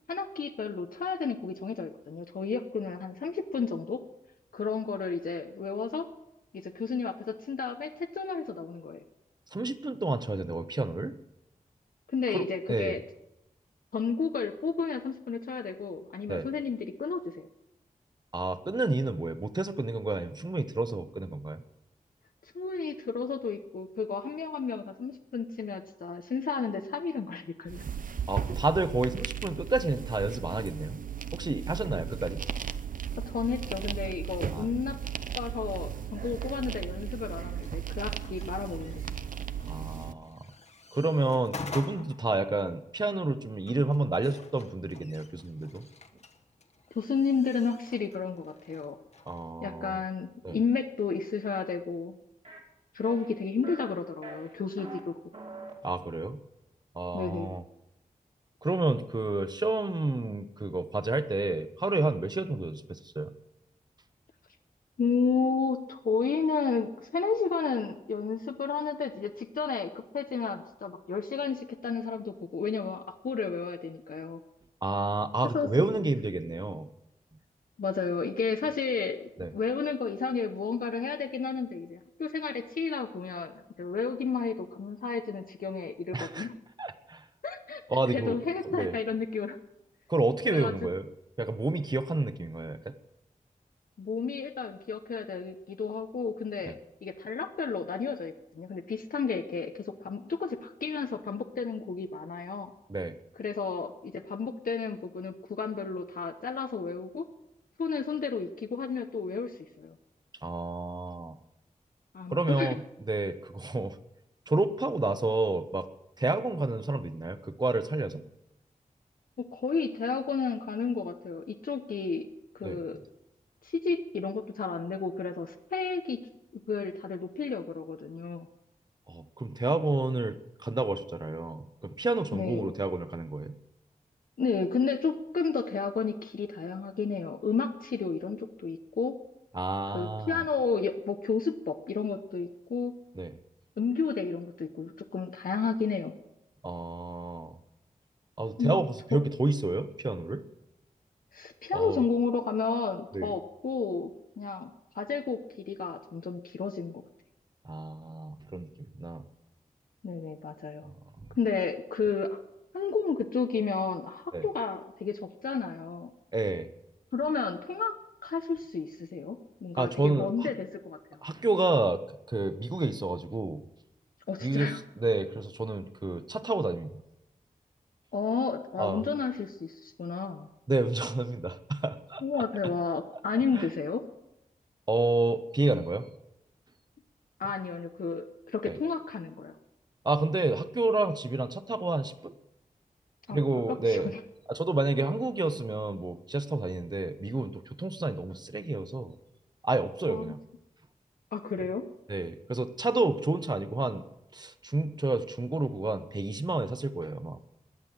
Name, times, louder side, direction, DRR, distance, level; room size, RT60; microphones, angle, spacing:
voice 1, 0.1-4.0 4.5-6.1 6.5-9.0 12.1-13.0 13.9-17.5 22.5-27.8 33.3-35.0 35.4-39.0 46.9-49.0 49.6-52.1 52.9-55.1 57.1-57.5 65.0-74.4 75.5-75.7 77.8-86.5 87.4-87.8 88.1-89.6 90.5-90.7 94.0-96.7 97.0-102.7 103.4-107.3 107.8-110.0 112.1-112.7 119.4-122.3 122.5-123.0 123.6-126.2 126.7-128.5 132.3-132.7 134.4-139.1 139.9-142.9 143.8-146.1 148.6-148.8 149.1-149.2 151.3-154.1 154.4-154.7 154.9-155.4 155.7-157.0 160.0-160.9 161.4-162.4 162.7-166.1 167.1-171.2 174.3-174.8 178.1-180.5 182.2-184.0 187.4-189.5 193.3-193.4 193.7-194.0 200.1-200.3 201.3-201.8, left 5 dB, 80° left, 5 dB, 0.9 m, -32 dB
voice 2, 9.5-11.1 12.3-13.0 16.3-16.5 18.3-21.6 28.3-31.0 31.3-32.4 34.4-34.7 39.6-40.4 40.9-45.9 49.3-50.0 50.4-50.6 55.8-56.4 56.9-57.6 58.6-63.3 74.8-76.9 79.4-79.5 86.1-86.5 86.8-87.2 87.9-88.4 88.7-89.0 90.1-91.1 91.4-92.9 96.7-96.8 102.9-103.2 110.4-111.4 112.3-112.8 113.1-114.0 114.5-115.9 116.2-118.2 122.6-122.8 129.1-133.6 139.5-140.4 143.1-143.3 146.6-147.5 148.4-150.4 151.7-152.0 153.1-153.3 157.6-158.7 159.0-159.2 160.8-160.9 164.3-164.4 166.3-166.7 169.8-170.5 171.2-172.0 172.3-173.6 174.4-177.0 178.8-179.0 180.7-182.2 183.5-183.7 184.9-186.1 188.7-188.8 190.0-192.3 193.3-194.1 194.5-199.1 199.6-200.4 202.1-204.0 204.3-207.4, right 2 dB, 30° right, 11 dB, 1.0 m, -30 dB
sound 1, 27.7-40.1, right 8 dB, 70° right, 0.6 m, -36 dB
sound 2, 37.4-49.4, left 3 dB, 50° left, 1.2 m, -48 dB
sound 3, 52.4-52.6 53.0-53.3 53.6-53.9 54.2-55.0 55.3-55.7, right 2 dB, 45° right, 3.2 m, -44 dB
21.5 x 8.4 x 7.6 m, 0.89 s
wide cardioid pair, 100°, 14 cm